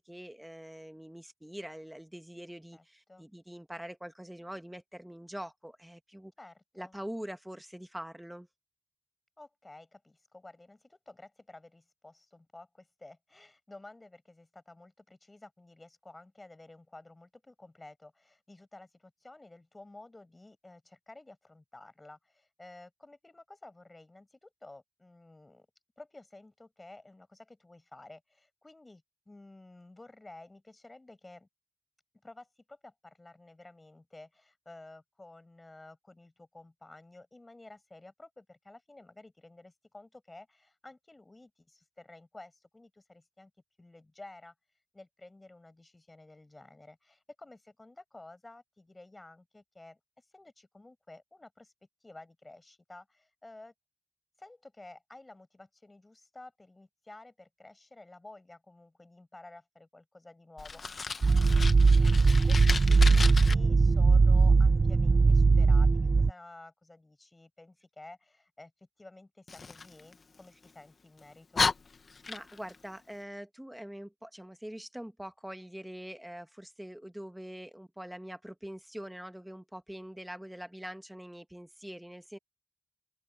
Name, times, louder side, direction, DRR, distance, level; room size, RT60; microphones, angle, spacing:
voice 1, 0.0-6.3 6.8-8.5 72.3-82.4, equal, 10° right, 1.4 m, -44 dB
voice 2, 2.7-3.3 6.4-6.9 9.4-25.7 26.0-31.5 32.2-43.5 43.8-44.5 44.9-51.7 52.0-53.7 54.4-68.7 69.0-71.7, left 2 dB, 35° left, 6.1 m, -52 dB
Fire, 60.6-63.5 69.5-70.7 71.2-71.3 71.5-72.8, left 4 dB, 80° left, 1.0 m, -34 dB
sound 1, 61.2-66.3, right 4 dB, 65° right, 0.3 m, -21 dB
open air
wide cardioid pair, 75°, 0 cm